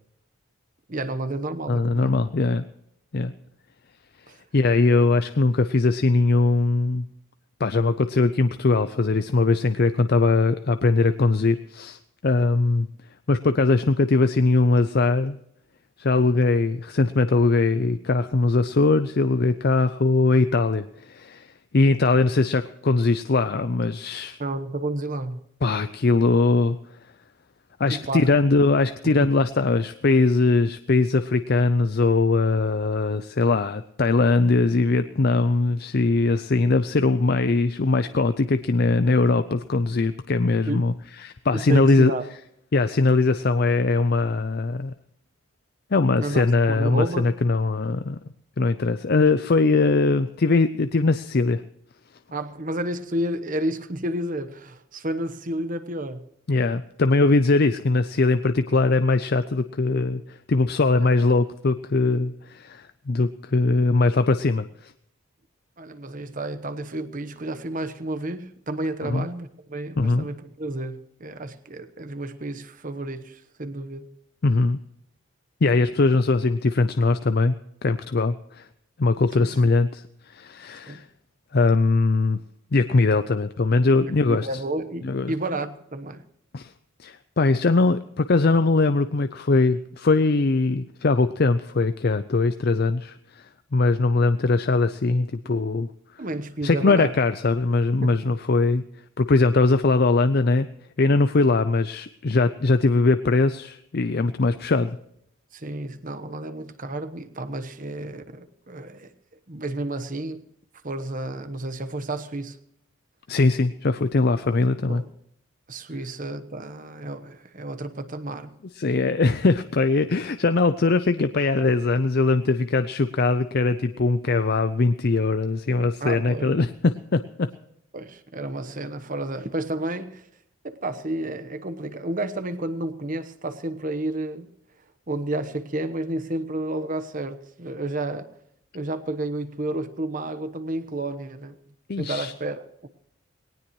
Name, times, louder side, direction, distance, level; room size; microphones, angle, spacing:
voice 1, 0.9-2.1 4.3-4.4 24.4-25.4 27.9-28.4 29.0-29.3 40.7-40.9 41.5-42.2 46.2-47.3 52.3-56.3 61.0-61.1 65.8-74.1 79.3-79.5 80.9-81.0 84.0-86.2 96.2-97.1 98.0-98.2 105.5-109.1 109.5-110.4 110.8-112.6 114.9-115.1 115.7-118.6 126.0-126.6 127.9-130.3 130.6-134.5 135.1-138.3 138.7-141.6 142.0-142.9, right 1 dB, 40° right, 1.0 m, -31 dB
voice 2, 1.7-2.6 3.1-3.3 4.5-7.0 7.6-12.9 13.3-15.4 16.0-24.4 25.6-26.8 27.8-40.9 41.2-42.1 42.7-44.9 45.9-48.2 48.6-51.6 56.5-64.9 69.0-69.3 70.0-70.3 74.4-74.8 75.6-77.6 77.8-78.7 79.0-81.0 81.5-82.4 82.7-84.5 85.0-85.3 86.5-86.7 87.0-95.9 96.6-98.8 99.2-100.7 101.0-105.0 113.3-115.0 118.8-127.5 141.9-142.3, left 3 dB, 45° left, 0.5 m, -21 dB
19.5 x 18.5 x 3.1 m
head